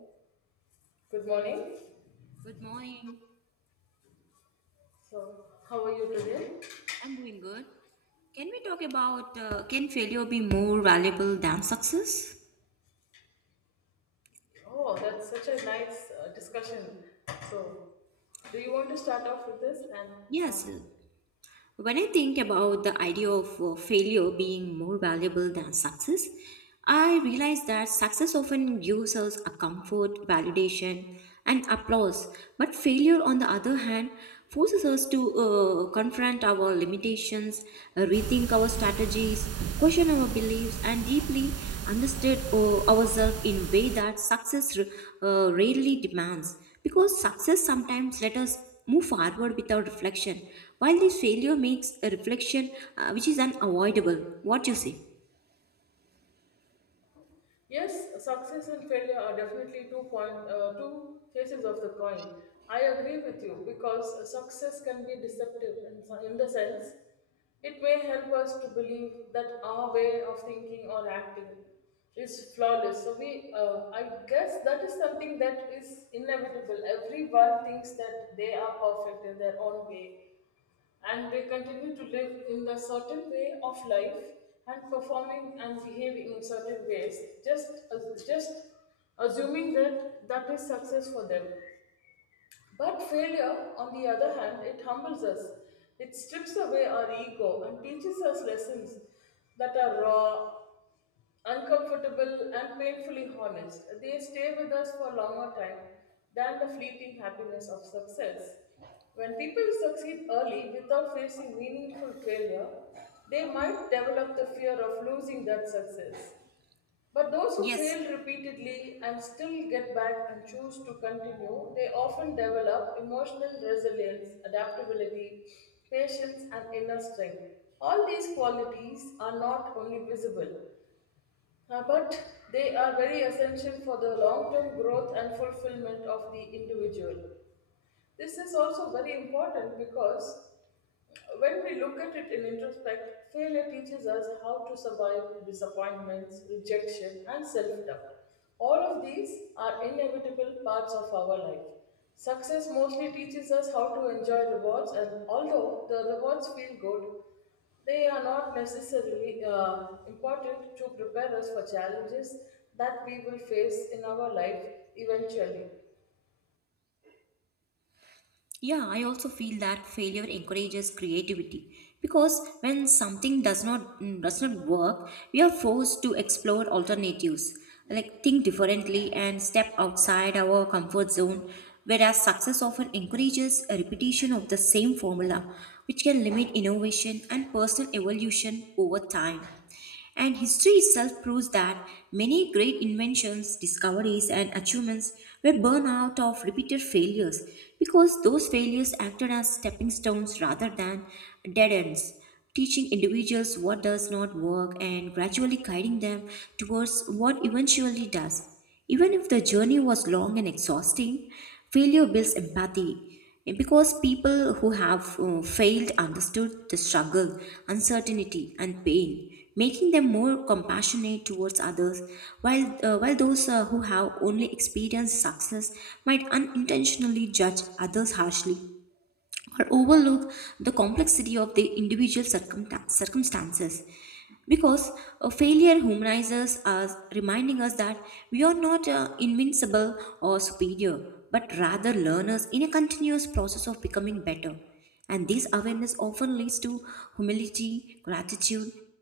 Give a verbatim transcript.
Good morning. Good morning. So, how are you today? I'm doing good. Can we talk about uh, can failure be more valuable than success? Oh, that's such a nice uh, discussion. So, do you want to start off with this? And Yes. um, When I think about the idea of uh, failure being more valuable than success, I realize that success often gives us a comfort, validation, and applause, but failure, on the other hand, forces us to uh, confront our limitations, uh, rethink our strategies, question our beliefs, and deeply understand uh, ourselves in a way that success uh, rarely demands. Because success sometimes let us move forward without reflection, while this failure makes a reflection uh, which is unavoidable. What you say? yes, success and failure are definitely two point uh, two faces of the coin. I agree with you because success can be deceptive in, so- in the sense it may help us to believe that our way of thinking or acting is flawless. So we, uh, I guess that is something that is inevitable. Everyone thinks that they are perfect in their own way, and they continue to live in the certain way of life and performing and behaving in certain ways, just as just assuming that that is success for them. But failure, on the other hand, it humbles us. It strips away our ego and teaches us lessons that are raw, uncomfortable, and painfully honest. They stay with us for a longer time than the fleeting happiness of success. When people succeed early without facing meaningful failure, they might develop the fear of losing that success. But those who Yes. fail repeatedly and still get back and choose to continue, they often develop emotional resilience, adaptability, patience, and inner strength. All these qualities are not only visible, uh, but they are very essential for the long term growth and fulfillment of the individual. This is also very important because when we look at it in introspect, failure teaches us how to survive disappointments, rejection, and self doubt. All of these are inevitable parts of our life. Success mostly teaches us how to enjoy rewards, and although the rewards feel good, they are not necessarily uh, important to prepare us for challenges that we will face in our life eventually. Yeah, I also feel that failure encourages creativity because when something does not mm, does not work, we are forced to explore alternatives, like think differently and step outside our comfort zone. Whereas success often encourages a repetition of the same formula, which can limit innovation and personal evolution over time. And history itself proves that many great inventions, discoveries, and achievements were born out of repeated failures because those failures acted as stepping stones rather than dead ends, teaching individuals what does not work and gradually guiding them towards what eventually does. Even if the journey was long and exhausting, failure builds empathy because people who have uh, failed understood the struggle, uncertainty, and pain, making them more compassionate towards others, while, uh, while those uh, who have only experienced success might unintentionally judge others harshly or overlook the complexity of the individual circumta- circumstances. Because a failure humanizes us, reminding us that we are not uh, invincible or superior, but rather learners in a continuous process of becoming better. And this awareness often leads to humility, gratitude,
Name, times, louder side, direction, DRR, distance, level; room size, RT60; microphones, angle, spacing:
voice 1, 1.1-1.7 2.4-2.8 5.1-5.3 5.6-7.1 14.5-16.9 17.3-17.8 18.4-20.2 20.4-20.7 57.2-57.3 57.7-61.1 61.3-62.3 62.7-66.8 67.6-71.6 72.2-80.1 81.0-84.2 84.7-87.2 87.4-88.5 89.2-91.7 92.7-95.5 96.0-98.9 99.6-100.5 101.4-105.9 106.3-108.4 109.2-112.7 113.2-116.2 117.1-125.6 125.9-127.4 127.8-130.5 131.7-137.2 138.2-140.3 141.1-143.0 143.3-148.0 148.6-149.3 149.6-151.6 152.2-157.1 157.9-162.3 162.7-164.6 164.9-165.6, left 8 dB, 85° left, 6 dB, 6.4 m, -32 dB
voice 2, 2.5-3.2 7.0-7.6 8.4-12.3 20.3-20.9 21.8-26.6 26.9-31.0 31.5-39.5 39.8-46.4 46.8-48.6 48.9-55.0 108.8-108.9 111.9-112.0 113.0-113.1 116.1-116.2 117.6-117.8 168.6-171.6 172.0-177.5 177.9-202.1 202.5-208.3 208.9-213.0 213.5-219.2 219.6-228.6 229.5-241.0 241.3-244.6 245.1-248.7, right 4 dB, 30° right, 7 dB, 3.0 m, -26 dB
sound 1, 38.1-44.0, right 8 dB, 55° right, 1.5 m, -34 dB
28.0 x 28.0 x 6.5 m, 0.78 s
cardioid pair, 90°, 30 cm